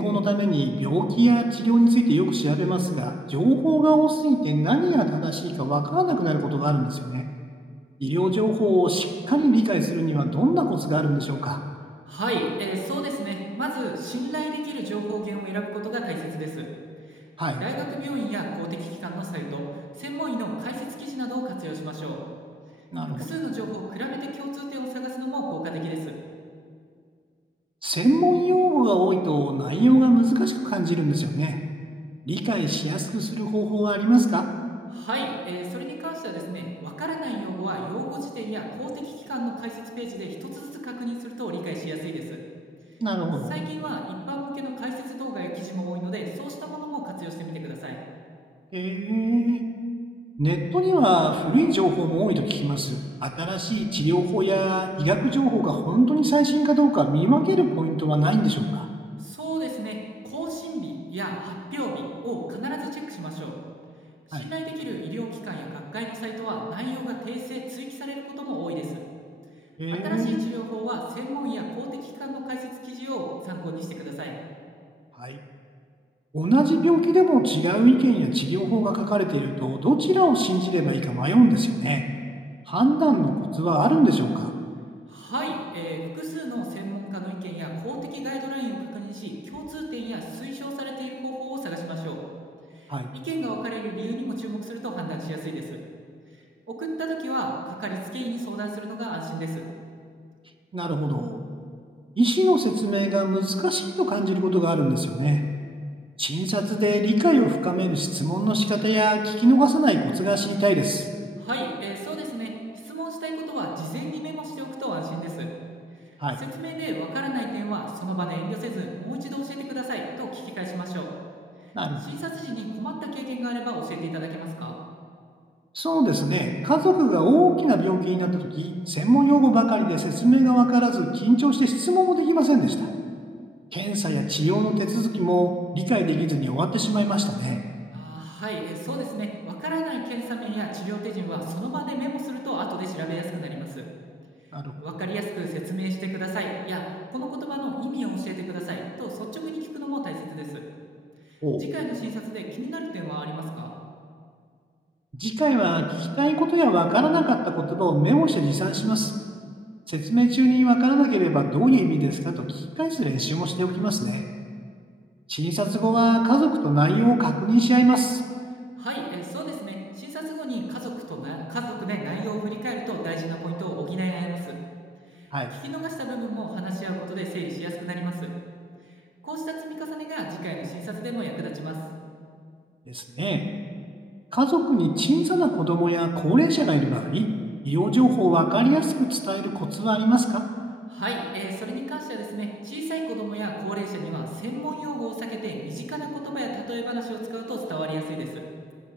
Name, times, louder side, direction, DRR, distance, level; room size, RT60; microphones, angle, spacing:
voice 1, 0.0-7.2 8.0-11.6 17.4-17.6 22.9-23.3 27.8-31.6 32.3-34.5 43.0-43.5 48.7-49.6 50.4-58.9 64.3-64.5 69.8-70.3 75.2-75.4 76.3-82.0 82.7-84.5 92.9-93.1 100.7-101.4 102.2-105.4 106.2-111.1 116.2-116.4 121.7-122.0 125.7-132.9 133.7-137.6 144.5-144.7 151.4-151.6 155.2-159.1 159.9-164.2 165.3-168.2 175.3-175.5 182.9-183.4 184.3-187.3 187.6-190.4, right 1 dB, 25° right, 4 dB, 0.6 m, -21 dB
voice 2, 12.1-16.7 17.1-17.3 17.6-22.2 23.2-26.2 34.9-42.4 43.5-48.0 59.2-60.0 60.2-63.5 64.3-69.0 69.9-74.3 85.1-92.2 92.7-95.8 96.7-99.6 111.4-115.5 116.4-121.1 121.6-121.7 122.0-124.8 137.9-143.9 144.8-146.8 147.1-150.6 151.3-153.7 168.8-174.6 175.1-178.3 179.2-181.8 190.9-198.4, right 1 dB, 80° right, 1 dB, 1.1 m, -32 dB
7.4 x 6.4 x 7.1 m, 2.1 s
wide cardioid pair, 45°, 20 cm